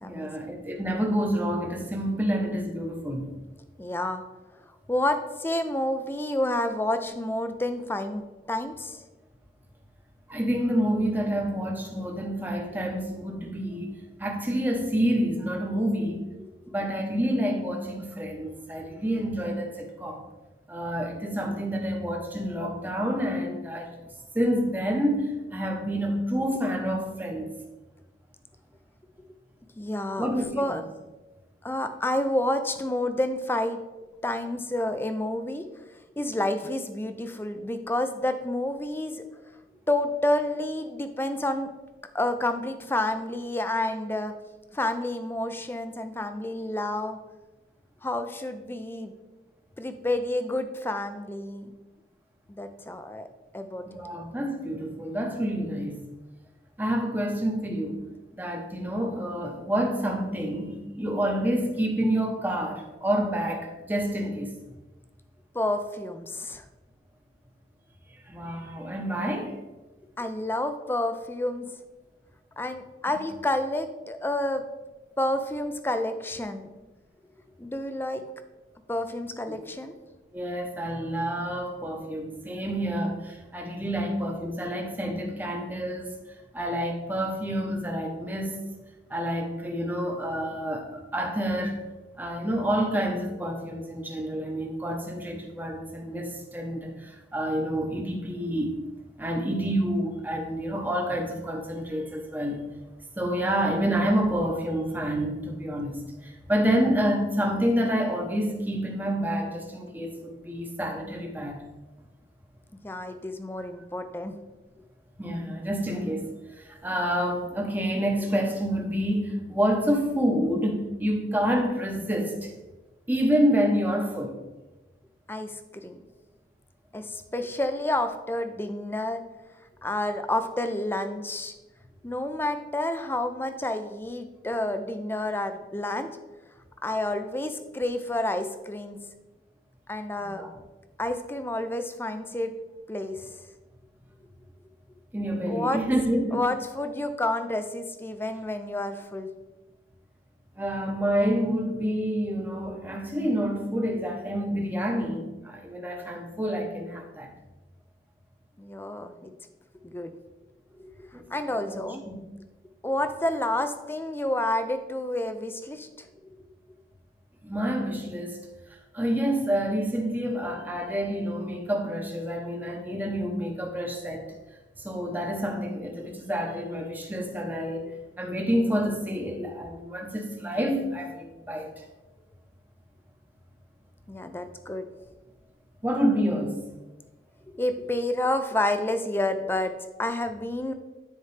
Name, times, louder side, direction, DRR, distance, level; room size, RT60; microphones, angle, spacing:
voice 1, 0.0-3.3 10.3-16.3 16.7-20.2 20.7-23.9 24.3-27.5 30.2-30.5 53.9-56.0 56.8-58.0 58.4-64.5 68.3-69.6 73.1-73.2 79.5-79.6 80.3-86.2 86.5-88.6 89.1-91.8 92.2-98.8 99.2-102.6 103.2-111.6 113.6-113.7 115.2-116.3 116.6-122.5 123.1-124.4 140.2-140.5 145.1-146.4 150.6-157.3 161.1-161.2 161.5-162.2 167.4-168.4 168.9-174.3 174.8-177.9 178.2-181.8 185.8-186.6, equal, 10° right, 1 dB, 0.9 m, -28 dB
voice 2, 3.8-4.2 4.9-9.0 16.6-16.7 29.8-30.3 30.5-30.8 31.6-33.8 34.2-35.7 36.2-39.3 39.9-41.7 42.1-44.3 44.7-47.2 48.0-49.1 49.8-51.8 52.5-53.3 53.5-53.8 65.5-66.6 70.2-71.7 72.6-74.6 75.2-76.7 77.6-78.2 78.9-79.9 112.8-114.4 125.3-126.0 126.9-129.2 129.8-131.5 132.0-136.1 136.8-139.0 139.9-140.4 141.0-142.5 142.9-143.4 145.5-145.8 146.3-149.3 158.6-159.3 159.8-160.1 160.8-162.0 162.8-166.1 166.4-166.5 184.1-184.9 187.5-190.7, left 1 dB, 15° left, 8 dB, 0.4 m, -29 dB
9.6 x 4.5 x 3.3 m, 1.1 s
head